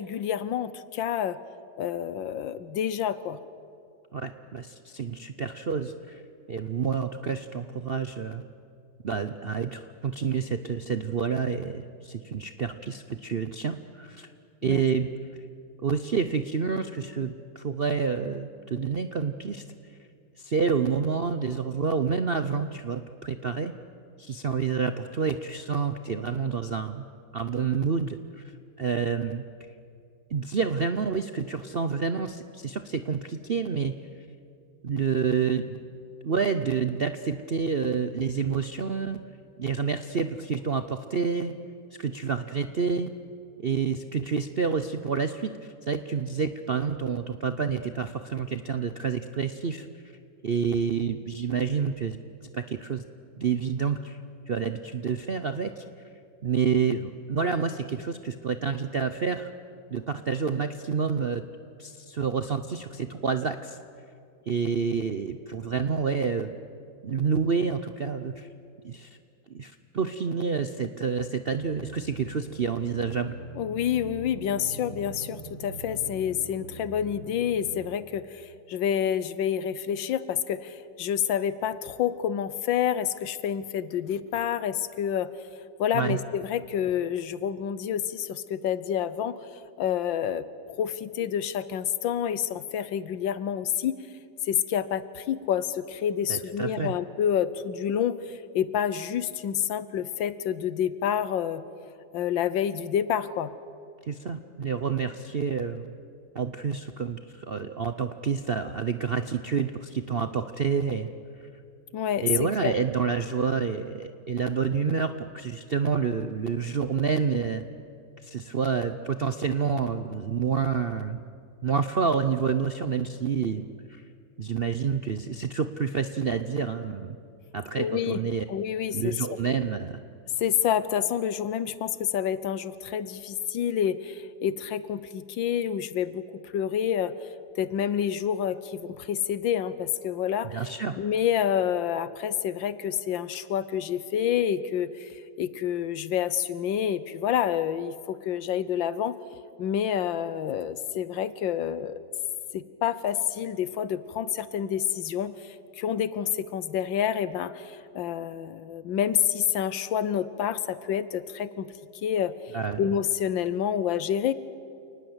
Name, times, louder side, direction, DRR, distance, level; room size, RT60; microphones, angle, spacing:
voice 1, 0.0-1.4 1.8-3.4 14.6-14.8 73.6-85.3 85.8-89.4 89.8-93.9 94.5-101.6 102.1-103.5 111.9-112.8 127.8-128.2 128.5-129.3 130.4-137.1 137.6-149.2 149.6-152.0 152.5-161.7 162.0-162.4 162.8-164.3, left 9 dB, 80° left, 15 dB, 1.6 m, -28 dB
voice 2, 4.1-6.2 6.5-8.4 9.0-14.3 14.6-15.1 15.8-19.6 20.4-23.7 24.2-27.0 27.3-28.4 28.8-29.4 30.3-33.9 34.8-35.8 36.2-39.2 39.6-41.6 42.0-43.1 43.6-45.5 45.9-49.9 50.4-52.2 52.5-53.0 53.4-54.2 54.5-55.8 56.4-59.5 59.9-61.4 61.8-63.8 64.5-66.5 67.0-68.5 68.8-69.1 69.5-73.3 85.9-86.2 96.3-96.9 104.1-105.9 106.3-111.1 112.2-117.6 118.2-121.2 121.6-124.0 124.4-127.2 127.5-128.4 128.9-130.0 140.5-140.9 162.5-162.8, right 6 dB, 55° right, 9 dB, 0.6 m, -28 dB
sound 1, 71.6-77.9, right 2 dB, 75° right, 3.2 m, -43 dB
29.0 x 19.5 x 8.0 m, 2.4 s
omnidirectional pair, 2.0 m